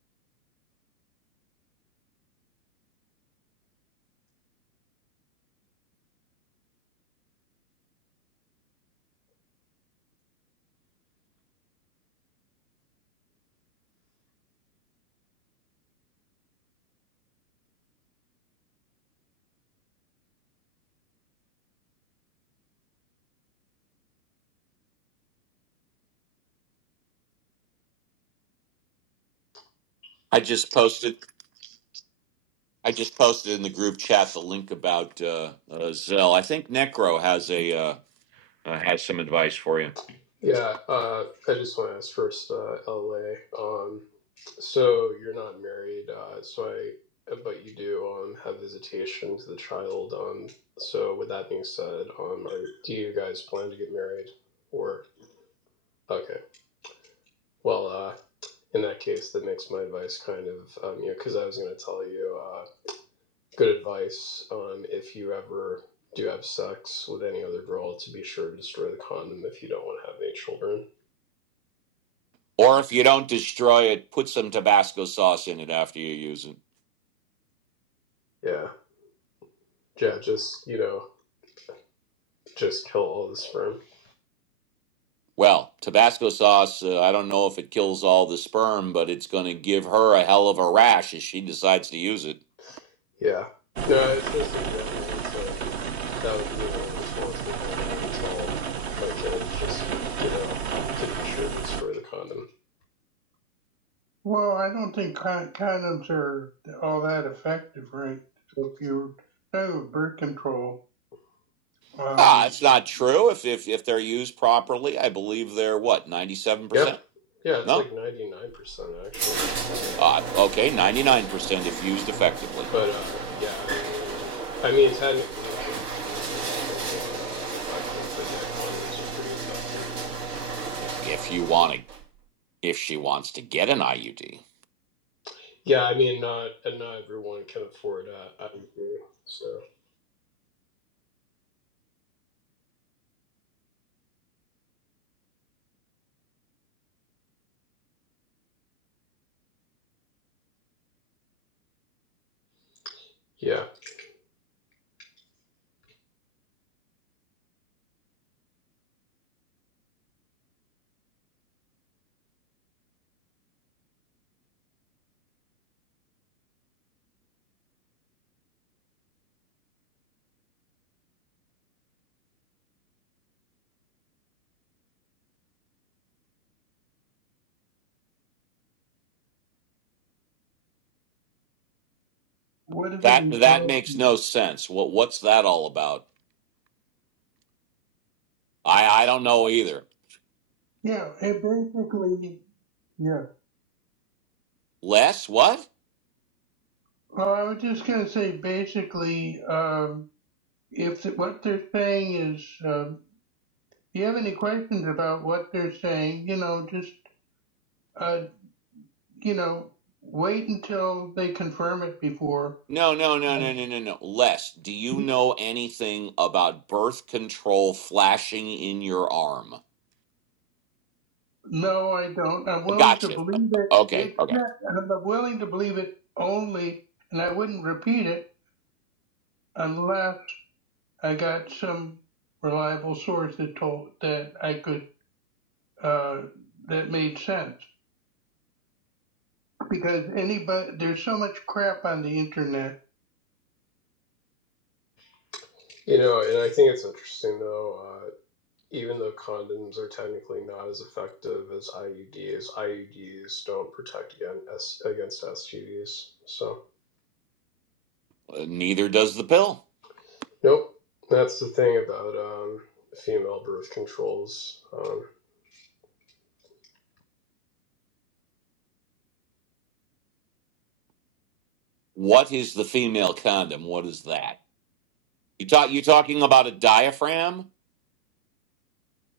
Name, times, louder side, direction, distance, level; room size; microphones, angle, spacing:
voice 1, 30.3-31.1 32.8-38.0 38.6-39.9 72.6-76.5 85.4-92.3 112.2-116.8 117.7-117.8 120.0-122.7 131.0-131.8 132.6-134.4 183.0-186.0 188.6-189.8 194.8-195.6 212.7-219.6 222.7-223.1 223.7-224.4 258.3-259.6 272.0-274.3 275.4-277.5, right 11 dB, 90° right, 0.6 m, -22 dB
voice 2, 40.4-44.0 44.4-46.9 47.3-54.3 54.7-55.0 56.1-56.4 57.6-58.1 58.7-62.9 63.5-65.8 66.1-70.8 78.4-78.7 80.0-81.1 81.6-81.8 82.5-84.0 92.6-92.9 93.2-93.5 93.8-95.8 96.2-98.6 98.9-99.9 100.2-100.6 101.0-102.4 116.7-116.9 117.4-120.0 122.7-130.0 135.2-139.7 152.9-153.1 153.4-154.1 245.0-245.1 245.5-248.1 248.7-256.6 260.0-260.6 261.1-262.6 262.9-265.1 265.5-265.6, left 5 dB, 5° left, 0.5 m, -29 dB
sound 1, 93.8-101.8, right 7 dB, 40° right, 0.8 m, -31 dB
voice 3, 104.2-108.2 108.6-109.1 109.5-110.8 111.9-112.4 182.7-184.0 190.8-192.3 193.0-193.3 197.1-200.0 200.7-203.0 203.9-206.9 208.0-208.3 208.8-208.9 209.2-209.7 210.0-212.5 213.3-213.5 215.0-215.1 221.4-225.9 226.2-226.7 227.1-228.2 229.5-230.3 231.0-232.0 232.4-234.8 235.8-236.3 236.6-237.5 239.6-242.7, right 4 dB, 15° right, 1.3 m, -27 dB
sound 2, 118.5-132.0, right 4 dB, 75° right, 1.7 m, -32 dB
8.3 x 4.6 x 7.0 m
hypercardioid pair, 160°, 48 cm